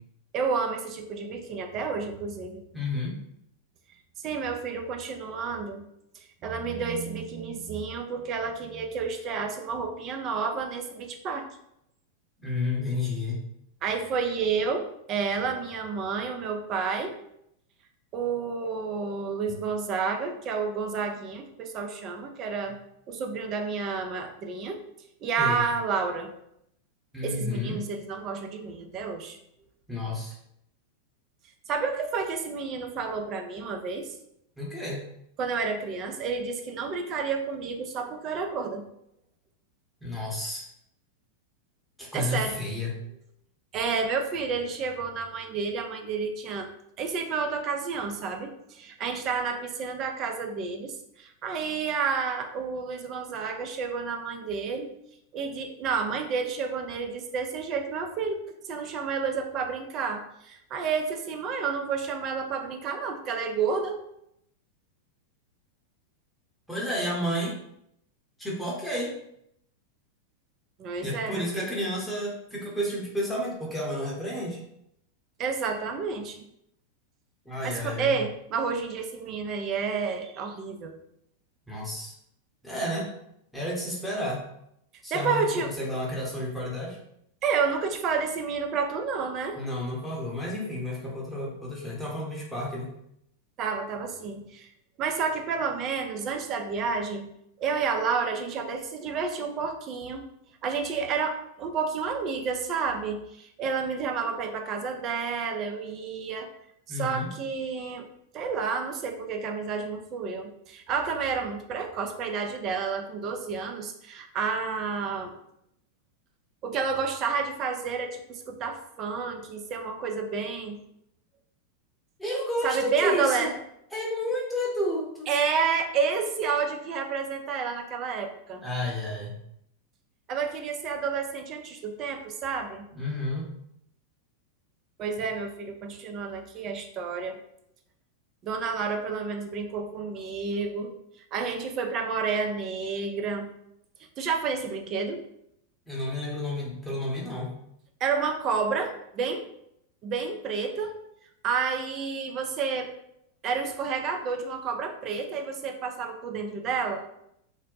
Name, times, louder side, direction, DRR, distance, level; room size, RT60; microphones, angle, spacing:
voice 1, 0.3-2.6 4.2-5.8 6.4-11.5 13.8-17.1 18.1-22.8 23.1-24.8 25.2-26.3 27.2-29.4 31.7-34.2 35.4-38.8 42.1-42.6 43.7-46.7 47.0-54.9 55.3-58.4 58.6-64.0 70.8-71.6 75.4-76.5 77.6-80.9 85.1-85.7 87.4-89.6 93.6-94.7 95.0-97.3 97.6-100.2 100.6-106.5 106.9-108.1 108.3-115.3 116.6-120.8 122.6-123.5 125.3-128.6 130.3-132.9 135.0-137.4 138.4-140.9 141.3-143.5 144.2-145.2 148.0-149.5 150.0-151.0 151.4-152.9 153.4-157.1, right 5 dB, 35° right, 4 dB, 0.4 m, -30 dB
voice 2, 2.7-3.2 12.4-13.4 19.5-19.6 25.4-25.6 27.1-27.8 29.9-30.3 34.6-35.0 40.0-40.7 42.0-42.9 66.7-67.6 68.4-69.1 71.0-74.6 77.4-78.2 81.7-82.1 82.6-83.1 83.5-84.4 85.0-87.0 89.6-92.9 106.9-107.3 122.2-123.5 123.9-125.3 128.6-129.3 133.0-133.4 145.9-147.5, left 1 dB, 5° left, -4 dB, 0.9 m, -31 dB
2.6 x 2.1 x 3.8 m, 0.76 s
figure-of-eight pair, 90°, 0 cm